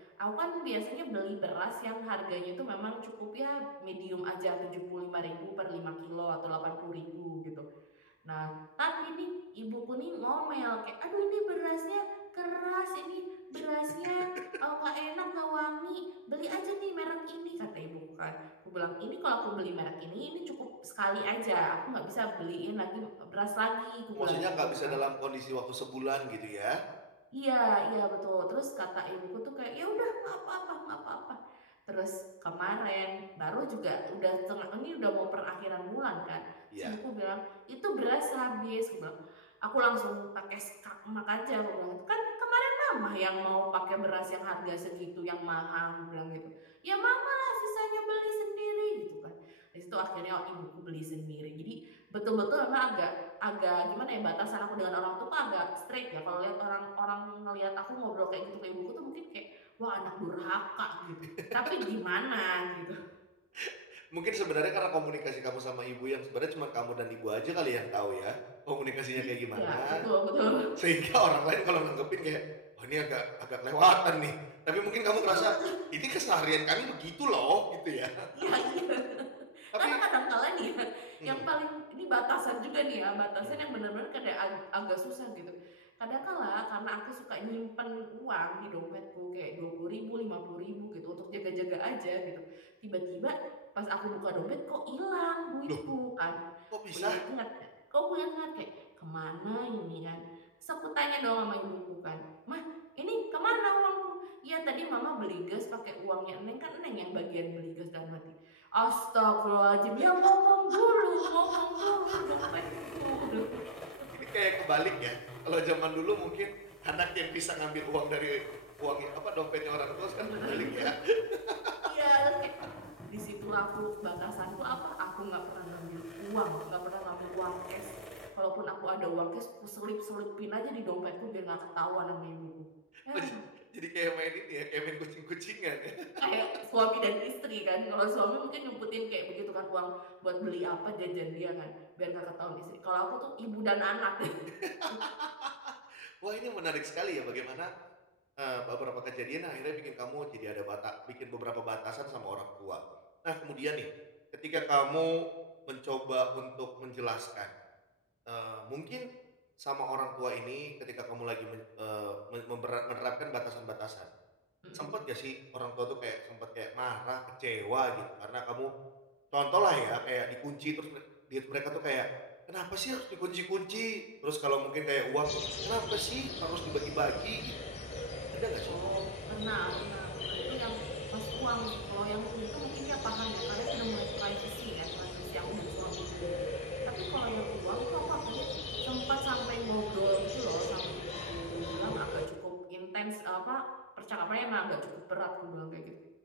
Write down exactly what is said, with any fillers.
Aku kan biasanya beli beras yang harganya itu memang cukup ya medium aja tujuh puluh lima ribu per lima kilo atau delapan puluh ribu gitu. Nah, tapi nih ibuku nih ngomel kayak, "Aduh ini berasnya keras, ini berasnya eee, nggak enak, nggak wangi, beli aja nih merek ini," kata ibuku kan. Aku bilang, "Ini kalau aku beli merek ini, ini cukup sekali aja, aku nggak bisa beliin lagi beras lagi," aku bilang Maksudnya nggak gitu bisa kan. dalam kondisi waktu sebulan gitu ya? Iya iya betul, terus kata ibuku tuh kayak, "Ya udah nggak apa-apa nggak apa-apa." Terus kemarin baru juga udah tengah ini udah mau perakhiran bulan kan, terus Iya. ibuku bilang, "Itu beras habis," aku bilang. Aku langsung pakai skakmat aja aku bilang, "Kan kemarin mama yang mau pakai beras yang harga segitu, yang mahal," aku bilang gitu. "Ya mama lah sisanya beli sendiri," gitu kan. Di situ akhirnya ibuku beli sendiri. Jadi betul-betul memang agak agak gimana ya, batasan aku dengan orang tua tuh agak straight ya, kalau lihat orang orang ngelihat aku ngobrol kayak gitu ke ibuku tuh mungkin kayak, "Wah anak durhaka," gitu. Tapi gimana gitu. Mungkin sebenarnya karena komunikasi kamu sama ibu yang sebenarnya cuma kamu dan ibu aja kali yang tahu ya, komunikasinya kayak Iya, gimana, betul betul. sehingga orang lain kalau nanggepin kayak, "Oh ini agak agak kelewatan nih." Tapi mungkin kamu Betul ngerasa, betul. "Ini keseharian kami begitu loh," gitu ya. Iya iya. Karena Tapi kadang kala nih ya, yang mhm. paling ini batasan juga nih ya, batasan yang Mhm. bener-bener kadang ag agak susah gitu. Kadang kala karena aku suka nyimpen uang di dompetku kayak dua puluh ribu, lima puluh ribu gitu untuk jaga-jaga aja gitu. Tiba-tiba pas aku buka dompet kok ilang Loh, duitku kan. kok Aku bisa? ingat-ingat kan, kok aku ingat-ingat kayak, "Kemana ini?" kan. Terus aku tanya dong sama ibuku kan, "Mah ini kemana uangku?" "Iya tadi mama beli gas pakai uangnya Eneng," kan Eneng yang bagian beli gas dalam hati. Astagfirullahaladzim, "Ya ngomong dulu ngomong dulu dompetku." Ini kayak kebalik ya, kalau zaman dulu mungkin anak yang bisa ngambil uang dari uangnya apa, dompetnya orang tua sekarang Bener kebalik ya. bener. Iya, terus kayak di situ aku batasanku apa, aku nggak pernah ngambil uang, nggak pernah ngambil uang cash. Kalaupun aku ada uang cash, kuselip-selipin aja di dompetku biar nggak ketahuan sama ibuku. Oh ja Ya. jadi kayak main ini ya, kayak main kucing-kucingan ya. Kayak suami dan istri kan, kalau suami mungkin nyumputin kayak begitu kan uang buat beli apa, jajan dia kan, biar nggak ketahuan istri. Kalau aku tuh ibu dan anak. Wah ini menarik sekali ya bagaimana, eee, beberapa kejadian akhirnya bikin kamu jadi ada bata bikin beberapa batasan sama orang tua. Nah kemudian nih, ketika kamu mencoba untuk menjelaskan, eee, mungkin sama orang tua ini ketika kamu lagi men eee, men membera menerapkan batasan-batasan, sempet Mhm. gak sih orang tua tuh kayak sempet kayak marah, kecewa gitu karena kamu contoh lah ya kayak dikunci terus mere dit mereka tuh kayak, "Kenapa sih harus dikunci-kunci?" Terus kalau mungkin kayak uang, "Kenapa sih harus dibagi-bagi?" Gitu. Ada nggak sih? Oh, pernah pernah pernah. Itu yang pas uang sih, kalau yang itu mungkin dia paham ya, karena itu udah mulai privacy kan, privacy aku dan suamiku gitu. Tapi kalau yang uang tuh aku akhirnya sempat sampai ngobrol gitu loh sama ibuku, aku bilang agak cukup intens, apa, percakapannya emang agak cukup berat aku bilang kayak gitu.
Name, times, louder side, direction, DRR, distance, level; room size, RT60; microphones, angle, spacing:
voice 1, 0.2-7.5 8.2-8.5 8.8-9.3 9.5-12.1 12.3-13.2 13.5-16.0 16.3-18.3 18.6-20.7 21.0-24.9 27.3-31.2 31.9-32.2 32.4-36.4 36.8-37.4 37.7-46.4 46.8-51.8 52.1-53.1 53.4-59.2 59.8-61.1 61.5-63.1 69.2-70.8 75.1-75.7 78.3-79.3 79.6-85.4 85.8-93.4 93.8-96.4 96.9-97.4 97.9-98.6 99.0-100.2 100.7-102.6 103.0-108.2 108.5-112.6 112.9-113.6 120.2-120.9 121.9-122.5 123.1-127.8 128.4-132.5 133.1-133.4 136.2-141.7 142.0-144.4 164.6-164.9 178.7-180.8 181.1-186.3 186.9-188.5 188.9-193.6 194.0-195.9, right 2 dB, 90° right, 2 dB, 6.4 m, -34 dB
voice 2, 24.2-26.8 36.7-37.0 63.5-68.4 68.7-70.1 70.8-72.4 72.8-74.3 74.7-75.6 75.9-78.3 79.8-80.0 81.2-81.4 83.4-83.6 95.7-95.8 96.8-97.2 111.8-112.5 114.1-115.2 115.4-116.5 116.8-118.4 118.8-121.2 121.5-121.9 133.1-133.3 133.7-136.0 144.8-147.7 148.4-150.9 151.2-152.8 153.2-153.9 154.5-155.3 155.7-157.5 158.3-159.1 159.7-160.7 161.1-164.0 164.7-168.7 169.3-171.0 171.3-172.1 172.5-175.3 175.6-177.5 178.3-178.8, right 3 dB, 35° right, 2 dB, 3.2 m, -33 dB
sound 1, 111.2-128.3, equal, ahead, 4.6 m, -48 dB
Morning birds in Fife Scotland, 175.2-192.3, left 2 dB, 35° left, 2.8 m, -39 dB
29.0 x 27.0 x 4.6 m, 1.1 s
head